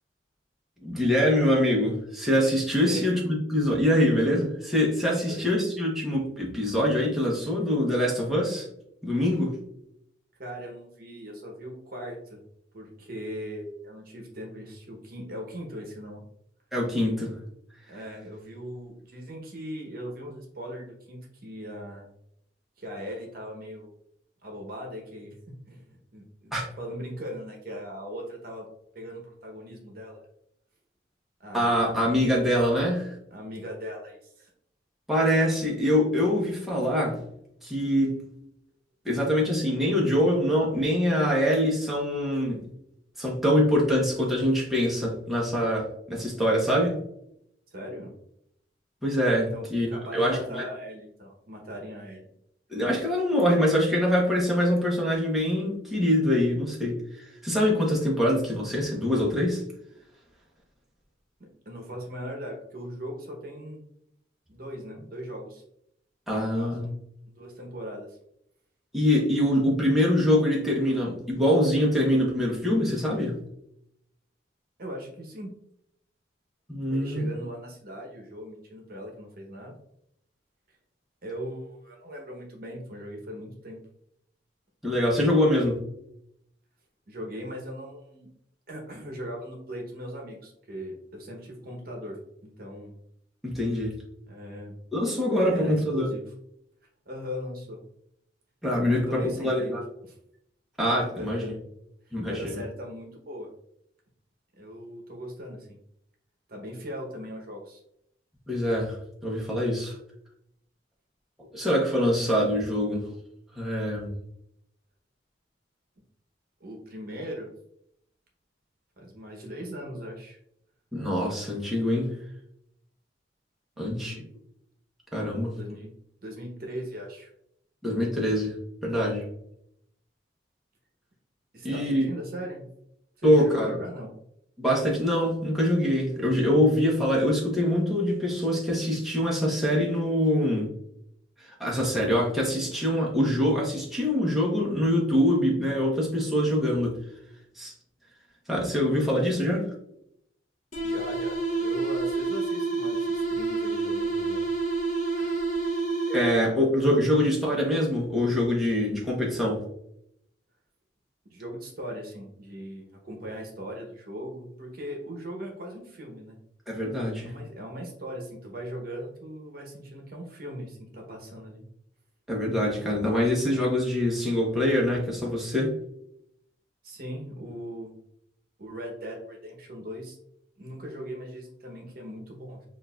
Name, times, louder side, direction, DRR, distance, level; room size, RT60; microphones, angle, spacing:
voice 1, 0.8-8.7 9.0-9.6 16.7-17.4 26.5-26.7 31.5-33.1 35.1-37.2 37.6-38.2 39.0-42.6 43.2-47.0 49.0-49.9 50.1-50.7 52.7-57.0 57.4-59.6 66.3-66.8 68.9-73.4 76.7-77.3 84.8-85.8 93.4-93.9 94.9-96.1 98.6-99.8 100.8-101.6 102.1-102.6 108.5-109.0 109.2-109.9 111.4-113.1 113.6-114.1 120.9-122.1 123.8-124.1 125.1-125.6 127.8-128.6 128.8-129.3 131.6-132.1 133.2-133.7 134.6-140.7 141.4-147.0 147.6-147.7 148.5-149.7 156.1-159.6 166.7-167.3 172.3-175.8, left 1 dB, ahead, -5 dB, 0.9 m, -24 dB
voice 2, 2.8-3.2 5.2-5.5 10.4-12.4 12.7-16.2 17.9-22.1 22.8-23.9 24.4-28.7 28.9-30.2 31.4-31.8 33.3-34.5 47.7-48.1 49.5-52.3 61.4-63.8 64.5-65.6 66.4-67.0 67.4-68.2 74.8-75.5 76.9-79.7 80.7-80.8 81.2-83.8 87.1-88.3 88.7-93.0 94.3-94.8 95.5-96.2 97.1-97.8 98.9-99.7 100.0-100.2 101.1-101.5 102.3-103.5 104.6-105.8 106.5-107.8 116.6-117.5 119.0-120.4 123.8-124.2 125.6-125.9 126.2-127.3 131.5-132.7 133.2-134.1 150.8-154.5 161.2-166.4 167.2-171.6 176.8-178.0 178.6-180.2 180.6-182.6, equal, 55° right, 1 dB, 0.9 m, -39 dB
sound 1, 150.7-156.7, right 3 dB, 45° left, 0.7 m, -28 dB
6.2 x 2.5 x 2.3 m, 0.74 s
head